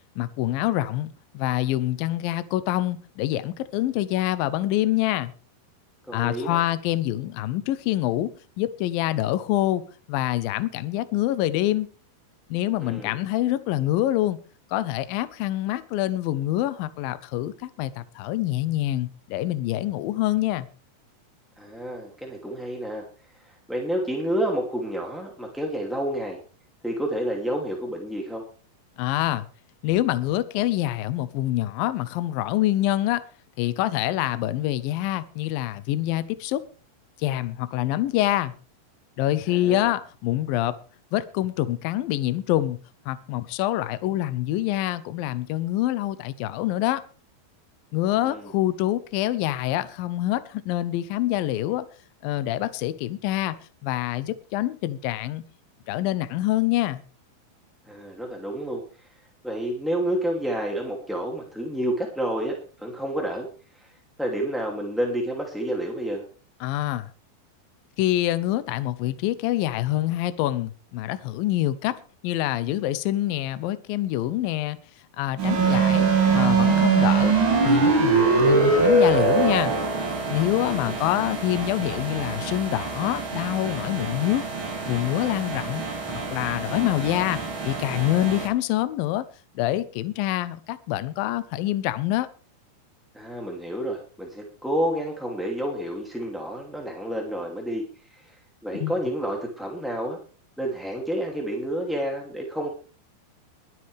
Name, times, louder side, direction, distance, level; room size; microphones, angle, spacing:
voice 1, 0.2-5.3 6.1-9.8 10.1-11.9 12.5-14.4 14.7-20.7 29.0-29.5 29.8-33.2 33.6-36.6 37.2-38.5 39.2-40.8 41.1-42.8 43.1-47.0 47.9-51.9 52.2-53.6 53.8-55.4 55.9-57.0 66.6-67.1 68.0-74.8 75.2-77.4 77.6-79.7 80.3-84.5 84.8-85.8 86.1-87.4 87.7-89.3 89.6-92.3 98.7-98.9, left 14 dB, 80° left, 2.1 m, -26 dB
voice 2, 6.1-6.6 12.8-13.2 21.6-23.0 23.7-26.4 26.8-28.4 39.5-39.9 48.2-48.5 57.8-58.8 59.4-63.5 63.8-63.9 64.2-66.2 80.6-81.0 93.1-97.8 98.2-98.3 98.6-100.2 100.6-102.7, right 1 dB, ahead, 1.4 m, -29 dB
sound 1, 75.4-88.5, right 4 dB, 35° right, 3.0 m, -23 dB
22.0 x 9.8 x 3.5 m
omnidirectional pair, 5.0 m